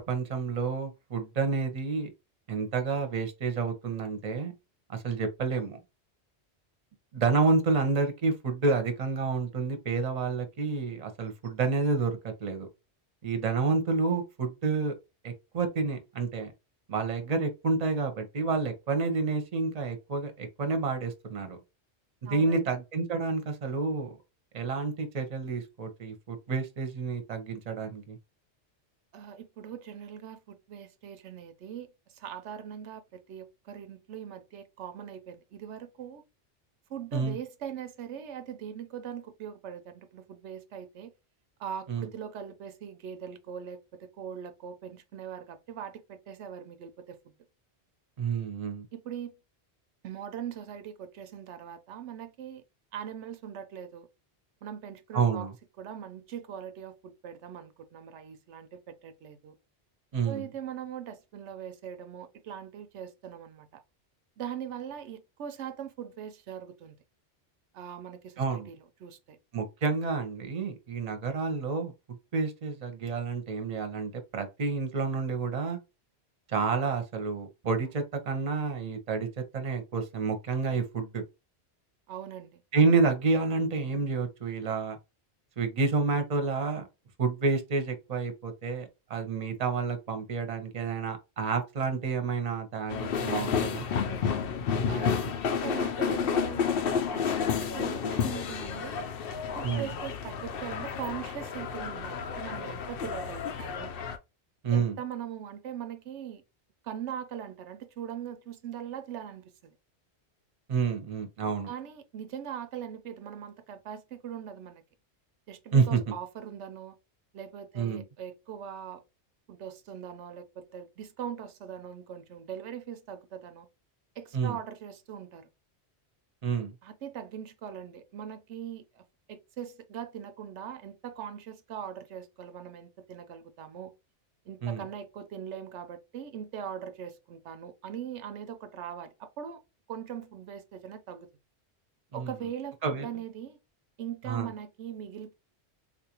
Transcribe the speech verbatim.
ప్రపంచంలో ఫుడ్డనేది ఎంతగా వేస్టేజ్ అవుతుందంటే అసలు జెప్పలేము. ధనవంతులందరికీ ఫుడ్ అధికంగా ఉంటుంది. పేదవాళ్ళకి అసలు ఫుడ్డనేదే దొరకట్లేదు. ఈ ధనవంతులు ఫుడ్ ఎక్కువ తిని అంటే వాళ్ళ దగ్గర ఎక్కువుంటాయి గాబట్టి వాళ్ళెక్కువనే తినేసి ఇంకా ఎక్కువగా ఎక్కువనే వాడేస్తున్నారు. దీన్ని అవునండి. తగ్గించడానికసలు ఎలాంటి చర్యలు తీసుకోవచ్చు ఈ ఫుడ్ వేస్టేజ్‌ని తగ్గించడానికి? ఆహ్, ఇప్పుడు జనరల్‌గా ఫుడ్ వేస్టేజ్ అనేది సాధారణంగా ప్రతి ఒక్కరి ఇంట్లో ఈ మధ్య కామన్ అయిపోయింది. ఇదివరకు ఫుడ్ హ్మ్. వేస్ట్ అయినా సరే అది దేనికో దానికి ఉపయోగపడేది. అంటే ఇప్పుడు ఫుడ్ వేస్ట్ అయితే ఆహ్, హ్మ్. కుడితిలో కలిపేసి గేదెలకో, లేకపోతే కోళ్ళకో పెంచుకునేవారు కాబట్టి వాటికి పెట్టేసేవారు మిగిలిపోతే ఫుడ్. హ్మ్. హ్మ్. ఇప్పుడు ఈ మోడర్న్ సొసైటీకొచ్చేసిన తర్వాత మనకి యానిమల్స్ ఉండట్లేదు. మనం పెంచుకునే అవును. డాగ్స్‌కి కూడా మంచి క్వాలిటీ ఆఫ్ ఫుడ్ పెడదాం అనుకుంటున్నాం. రైస్ లాంటివి పెట్టట్లేదు. సో, హ్మ్. ఇది మనము డస్ట్‌బిన్‌లో వేసేయడము ఇట్లాంటివి చేస్తున్నామనమాట. దానివల్ల ఎక్కువ శాతం ఫుడ్ వేస్ట్ జరుగుతుంది. ఆహ్, మనకి అవును. సొసైటీలో చూస్తే. ముఖ్యంగా అండి ఈ నగరాల్లో ఫుడ్ వేస్టేజ్ తగ్గియాలంటే ఏం జేయాలంటే ప్రతి ఇంట్లో నుండి గూడా చాలా అసలు పొడి చెత్త కన్నా ఈ తడి చెత్తనే ఎక్కువొస్తాయి. ముఖ్యంగా ఈ ఫుడ్. అవునండి. దీన్ని తగ్గియాలంటే ఏం జేయొచ్చు? ఇలా స్విగ్గీ, జొమాటోలా ఫుడ్ వేస్టేజ్ ఎక్కువైపోతే అది మిగతా వాళ్ళకి పంపియడానికి ఏదైనా యాప్స్ లాంటియేమైనా తయారవుతే బావుంటదా? ఆహ్, ఇప్పుడు ఆహ్, ప్రతి ఇంట్లోనూ ఫుడ్ హ్మ్. వేస్టేజ్ తగ్గించాలంటే కాన్షియస్ ఈటింగ్ ఉండాలి. అంటే మనం ఎంత తినగలుగుతాము? హ్మ్. ఎంత మనము అంటే మనకి కన్ను ఆకలంటారు. అంటే చూడంగా చూసిందల్లా తినాలనిపిస్తది. హ్మ్. హ్మ్. అవును. కానీ నిజంగా ఆకలనిపియదు. మనం అంత కెపాసిటీ కూడా ఉండదు మనకి. జస్ట్ బికాజ్ ఆఫర్ ఉందనో, లేకపోతే హ్మ్. ఎక్కువ ఫుడొస్తుందనో, లేకపోతే డిస్కౌంట్ ఒస్తదనో, ఇంకొంచెం డెలివరీ ఫీస్ తగ్గుతదనో, ఎక్స్‌ట్రా హ్మ్. ఆర్డర్ చేస్తూ ఉంటారు. హ్మ్. అది తగ్గించుకోవాలండి. మనకి ఆహ్, ఎక్సెస్‌గా తినకుండా ఎంత కాన్షియస్‌గా ఆర్డర్ చేసుకోవాలి. మనం ఎంత తినగలుగుతాము. హ్మ్. ఇంతకన్నా ఎక్కువ తినలేము కాబట్టి ఇంతే ఆర్డర్ చేసుకుంటాను అని అనేది ఒకటి రావాలి. అప్పుడు కొంచెం ఫుడ్ వేస్టేజ్ అనేది తగ్గుతది. హుహు. ఒకవేళ ఫుడ్ ఒకవేళ అనేది ఇంకా ఆ! మనకి మిగిలి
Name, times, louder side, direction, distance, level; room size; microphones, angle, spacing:
voice 1, 0.0-2.1 2.5-4.5 4.9-5.8 7.1-12.7 13.2-14.9 15.2-16.5 16.9-21.6 22.3-24.1 24.5-28.2 37.1-37.4 41.9-42.1 48.2-48.9 55.1-55.5 60.1-60.4 68.4-68.7 69.5-71.9 72.3-75.8 76.5-79.3 79.5-81.2 82.7-85.0 85.6-86.8 87.2-88.8 89.1-93.8 99.6-99.9 104.6-105.0 110.7-111.7 115.7-116.0 117.7-118.0 124.3-124.6 126.4-126.7 134.6-134.8 142.1-142.3 142.8-143.1 144.3-144.5, right 4 dB, 40° right, 0.8 m, -29 dB
voice 2, 22.2-22.8 29.1-36.2 36.9-41.1 41.6-47.3 48.9-49.3 50.0-52.6 52.9-54.1 54.6-55.5 55.8-59.5 60.2-63.8 64.4-67.0 67.7-69.4 82.1-82.6 94.9-99.0 99.6-103.9 104.7-106.4 106.8-109.7 111.7-114.8 115.5-117.0 117.3-119.0 119.5-123.7 124.2-125.5 126.8-133.9 134.5-139.6 139.9-141.3 142.1-143.6 144.0-145.3, right 9 dB, 90° right, 0.9 m, -41 dB
sound 1, 92.9-104.2, left 7 dB, 60° left, 0.7 m, -31 dB
4.1 x 2.5 x 2.8 m
omnidirectional pair, 1.1 m